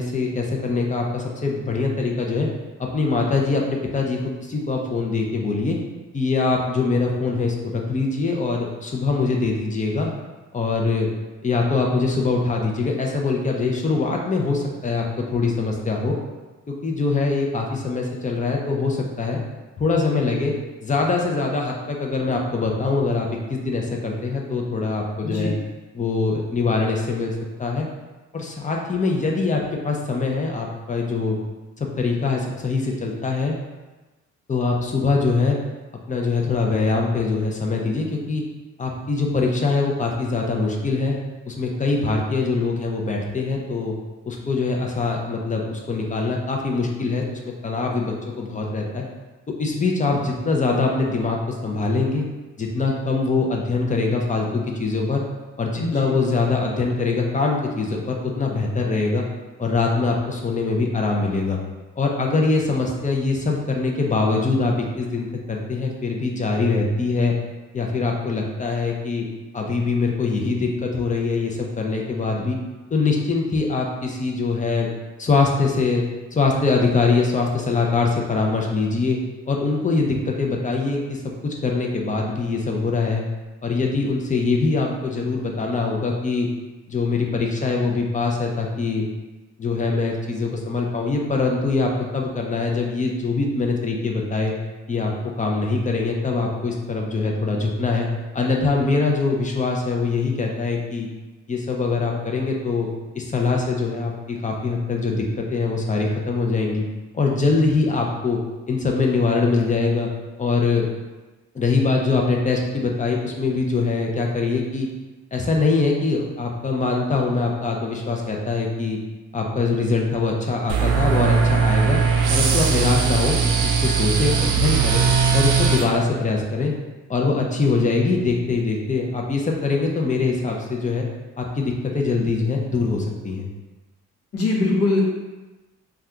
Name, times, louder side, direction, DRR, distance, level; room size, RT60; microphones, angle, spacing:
voice 1, 0.0-2.5 2.8-5.8 6.1-10.1 10.5-11.1 11.4-16.1 16.7-19.4 19.8-20.5 20.8-25.5 25.9-27.3 27.6-27.9 28.3-31.4 31.8-33.6 34.5-35.6 36.1-38.4 38.8-41.2 41.5-44.0 44.2-49.1 49.5-52.3 52.6-55.2 55.6-59.3 59.6-61.6 62.0-67.3 67.7-69.3 69.5-72.6 72.9-74.9 75.2-76.0 76.3-79.2 79.5-83.2 83.6-86.5 86.9-89.1 89.6-94.5 94.9-98.1 98.3-101.1 101.5-102.9 103.1-106.8 107.1-108.4 108.7-110.1 110.4-110.9 111.5-114.9 115.3-119.0 119.3-122.0 122.3-125.1 125.3-126.8 127.1-131.1 131.4-133.5, left 3 dB, 25° left, 0 dB, 0.5 m, -23 dB
voice 2, 25.2-25.6 55.8-56.2 134.3-135.0, left 2 dB, 50° left, -2 dB, 0.8 m, -22 dB
sound 1, 120.7-125.8, right 6 dB, 85° right, 0.5 m, -19 dB
2.7 x 2.3 x 3.5 m, 1.2 s
cardioid pair, 90°, 30 cm